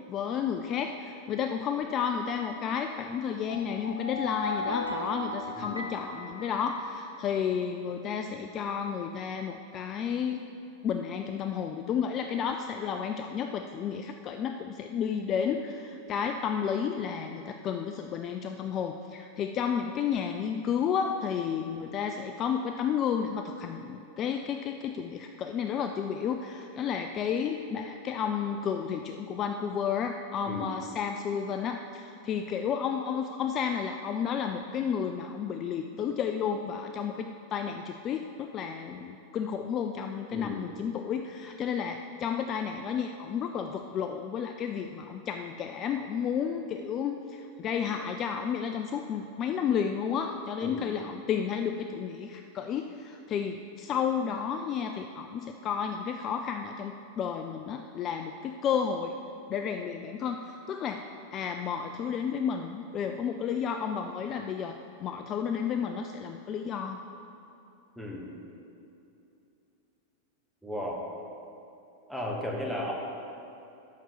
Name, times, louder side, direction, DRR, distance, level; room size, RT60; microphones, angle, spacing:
voice 1, 0.1-10.5 10.8-59.2 59.5-67.0, left 7 dB, 30° left, 5 dB, 0.3 m, -32 dB
sound 1, 3.4-7.4, left 2 dB, 85° left, 0.6 m, -36 dB
voice 2, 40.3-40.6 50.6-50.9 68.0-68.3 70.6-71.0 72.1-72.9, left 1 dB, ahead, -2 dB, 1.4 m, -35 dB
6.5 x 6.0 x 6.8 m, 2.8 s
figure-of-eight pair, 90°, 0 cm